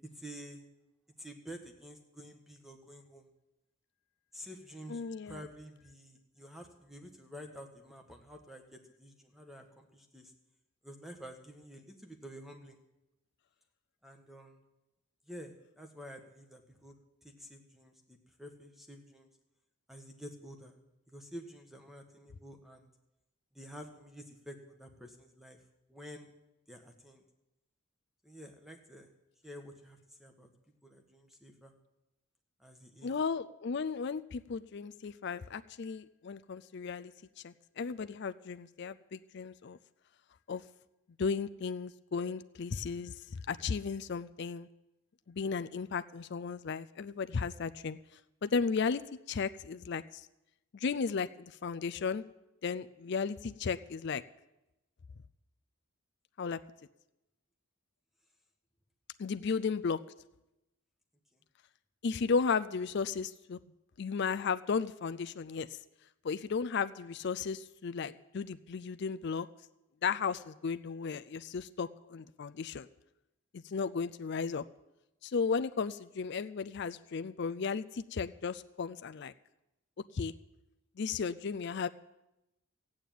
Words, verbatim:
It's a it's a bet against going big or going home. Safe dreams Mm, would yeah. probably be you have to be able to write out a map on how do I get to this dream, how do I accomplish this? Because life has given you a little bit of a humbling. And um, yeah, that's why I believe that people take safe dreams. They prefer fa- safe dreams as they get older because safe dreams are more attainable and they have immediate effect on that person's life when they are attained. So yeah, I'd like to hear what you have to say about people that dream safer as they age. Well, when when people dream safer, it's actually when it comes to reality checks, everybody have dreams. They have big dreams of of doing things, going places, achieving something, being an impact in someone's life. Everybody has that dream. But then reality checks is like s- dream is like the foundation. Then reality check is like, how will I put it? The building blocks. Okay. If you don't have the resources to, you might have done the foundation, yes, but if you don't have the resources to like do the building blocks, that house is going nowhere. You're still stuck on the foundation. It's not going to rise up. So when it comes to dream, everybody has dream, but reality check just comes and like, okay, this your dream, you have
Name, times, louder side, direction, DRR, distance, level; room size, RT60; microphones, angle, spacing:
voice 1, 0.2-0.6 1.2-3.3 4.3-10.3 10.8-12.8 14.0-14.6 15.3-16.9 17.2-19.3 19.9-20.8 21.1-22.9 23.5-25.6 25.9-26.3 26.7-27.2 28.2-29.1 29.4-30.5 30.8-31.7 32.6-33.1 59.4-59.5, equal, ahead, 4 dB, 1.4 m, -50 dB
voice 2, 4.9-5.4 33.0-37.1 37.4-39.8 40.5-40.6 41.2-44.7 45.3-48.0 48.4-49.0 49.3-50.3 50.7-52.2 52.6-54.2 56.4-56.6 59.2-60.0 62.0-63.6 64.0-65.7 66.2-69.5 70.0-72.9 73.5-74.6 75.2-79.3 80.1-80.3 81.0-81.9, left 5 dB, 55° left, 12 dB, 0.4 m, -35 dB
14.5 x 8.8 x 9.2 m, 0.93 s
head